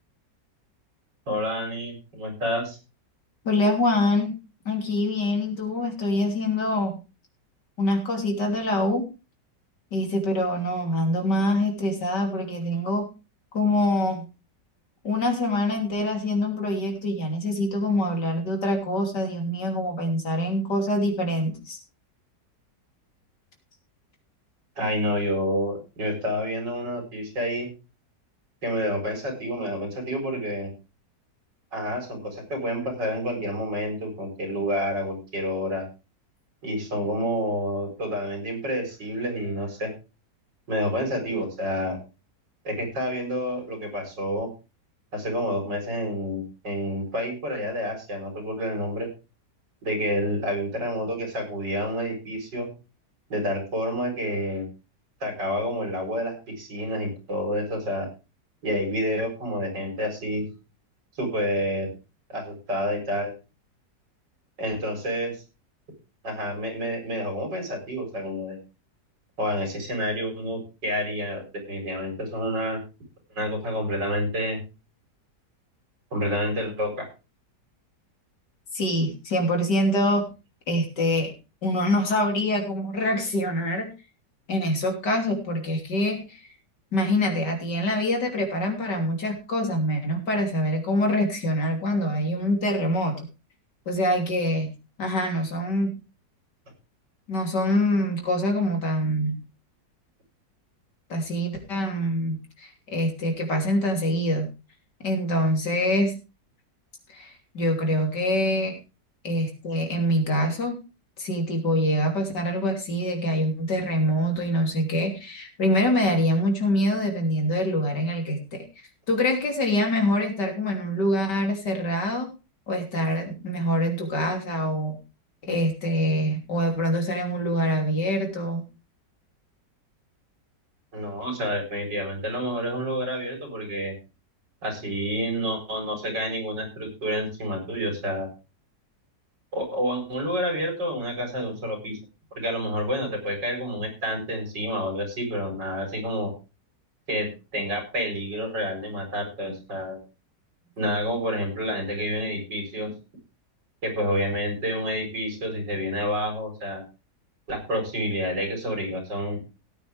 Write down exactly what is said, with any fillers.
Hola Dani, ¿cómo estás? Hola Juan, aquí bien, ¿y tú? Estoy haciendo unas cositas de la U, este, pero no, ando más estresada porque tengo como una semana entera haciendo un proyecto y ya necesito como hablar de otra cosa, Dios mío, como pensar en cosas diferentes. Ay, no, yo, yo estaba viendo una noticia ahí que me dejó pensativo, me dejó pensativo porque, ajá, son cosas que pueden pasar en cualquier momento, en cualquier lugar, a cualquier hora, y son como totalmente impredecibles y no sé, me dejó pensativo, o sea, es que estaba viendo lo que pasó hace como dos meses en, en un país por allá de Asia, no recuerdo el nombre, de que el- había un terremoto que sacudía un edificio de tal forma que sacaba como el agua de las piscinas y todo eso, o sea, y hay videos como de gente así súper asustada y tal. Entonces, ajá, me, me, me dejó como pensativo, o sea, como de, o en ese escenario uno qué haría, definitivamente son una, una cosa completamente, completamente loca. Sí, cien por ciento, este, uno no sabría cómo reaccionar en esos casos porque es que imagínate, a ti en la vida te preparan para muchas cosas, menos para saber cómo reaccionar cuando hay un terremoto. O sea que, ajá, no son, no son cosas como tan, así, tan, este, que pasen tan seguido. Entonces, yo creo que, este, en mi caso, si tipo llega a pasar algo así, de que hay un terremoto y no sé qué, primero me daría mucho miedo dependiendo del lugar en el que esté. ¿Tú crees que sería mejor estar como en un lugar cerrado o estar mejor en tu casa o, este, o de pronto estar en un lugar abierto? No, o sea, definitivamente lo mejor es un lugar abierto porque así no, no se cae ninguna estructura encima tuyo, o sea, o, o en un lugar abierto o en una casa de un solo piso, porque a lo mejor, bueno, te puede caer como un estante encima o algo así, pero nada así como que tenga peligro real de matarte, o sea, nada como por ejemplo la gente que vive en edificios, que pues obviamente un edificio si se viene abajo, o sea, las posibilidades de que sobreviva son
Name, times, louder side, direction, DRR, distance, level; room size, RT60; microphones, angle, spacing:
voice 1, 1.3-2.8 24.8-27.7 28.6-30.7 31.7-35.9 36.6-39.9 40.7-42.0 42.6-44.5 45.1-49.1 49.8-52.7 53.3-54.7 55.2-58.1 58.6-60.5 61.2-61.9 62.3-63.3 64.6-65.4 66.2-68.6 69.4-72.8 73.3-74.6 76.1-77.1 109.4-109.5 130.9-133.9 134.6-138.3 139.5-142.0 142.4-146.3 147.1-150.0 150.8-152.9 153.8-156.8 157.5-159.4, equal, 75° right, 4 dB, 5.1 m, -29 dB
voice 2, 3.4-4.4 4.7-7.0 7.8-9.1 9.9-13.1 13.5-14.3 15.0-21.8 78.7-80.3 80.7-81.3 81.6-83.9 84.5-86.5 86.9-93.2 93.9-94.7 95.0-95.9 97.3-99.4 101.1-104.5 105.0-106.1 107.1-108.8 109.2-110.8 111.2-122.3 122.7-125.0 125.4-128.6, left 1 dB, 70° left, 3 dB, 3.8 m, -25 dB
17.0 x 9.2 x 3.5 m, 0.30 s
omnidirectional pair, 1.9 m